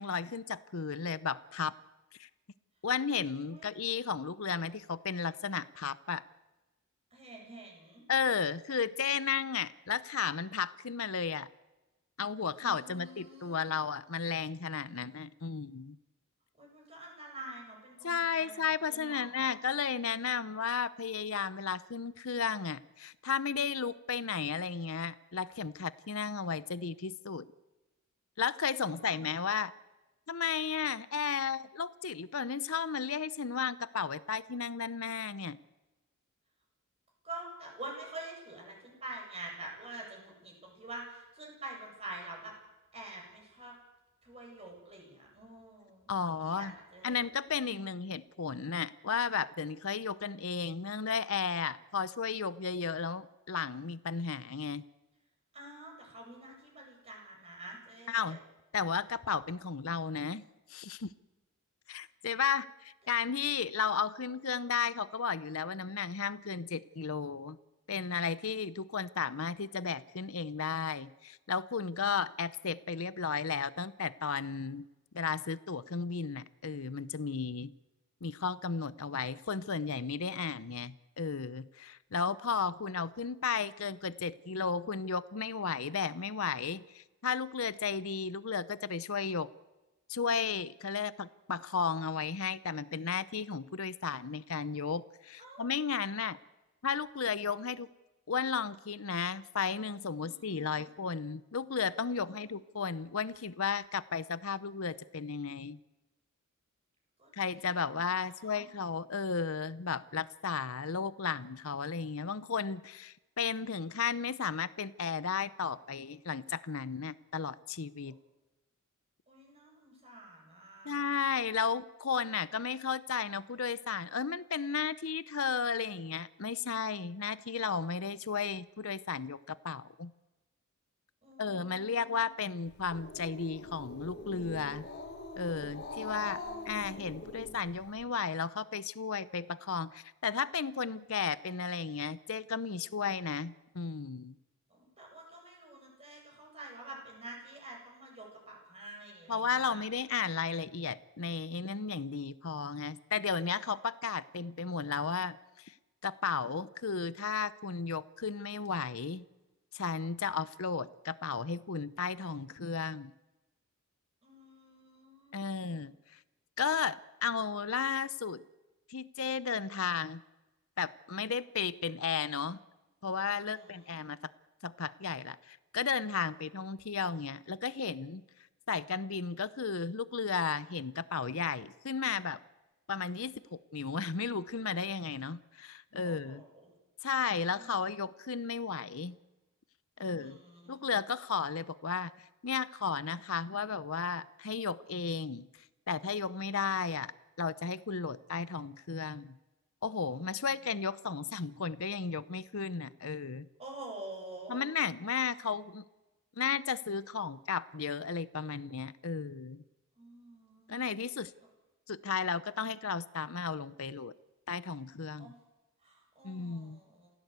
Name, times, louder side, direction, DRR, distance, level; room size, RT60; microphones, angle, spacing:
voice 1, 0.0-1.7 2.2-2.3 2.8-6.2 8.1-11.5 12.2-16.0 18.0-27.5 28.4-29.7 30.3-35.6 46.1-46.7 47.0-54.8 58.1-58.4 58.7-60.4 60.7-61.1 61.9-67.6 67.9-74.9 75.1-77.7 78.2-89.5 90.1-96.4 96.8-97.9 98.3-105.8 107.3-118.2 120.8-130.1 131.4-134.9 135.3-144.4 149.3-155.7 156.0-159.2 159.7-163.1 165.3-165.9 166.6-168.4 168.9-170.2 170.8-172.6 173.0-174.3 174.6-178.2 178.7-182.4 182.9-186.4 187.0-189.2 190.0-190.4 190.7-192.1 192.4-195.5 195.9-197.1 197.4-199.4 199.8-203.5 204.5-205.8 206.4-209.6 210.7-211.3 211.9-214.1 214.5-215.3 216.2-216.8, left 6 dB, 75° left, 17 dB, 0.7 m, -34 dB
voice 2, 7.1-8.0 12.6-13.8 16.6-19.5 28.9-29.3 37.2-42.5 42.9-43.7 44.2-46.2 46.4-47.2 47.6-47.9 55.5-58.4 95.4-95.7 100.2-100.9 102.3-102.5 107.2-108.7 119.3-121.0 131.2-132.3 136.0-137.0 144.7-149.8 164.2-165.8 173.4-174.0 186.0-186.7 187.5-187.9 190.0-190.8 200.1-200.5 203.6-204.7 210.0-210.8 215.2-215.3 215.8-217.1, right 2 dB, 30° right, 1 dB, 7.9 m, -48 dB
Growling, 132.7-138.0, left 3 dB, 50° left, 3.1 m, -43 dB
27.5 x 16.5 x 8.2 m, 1.1 s
head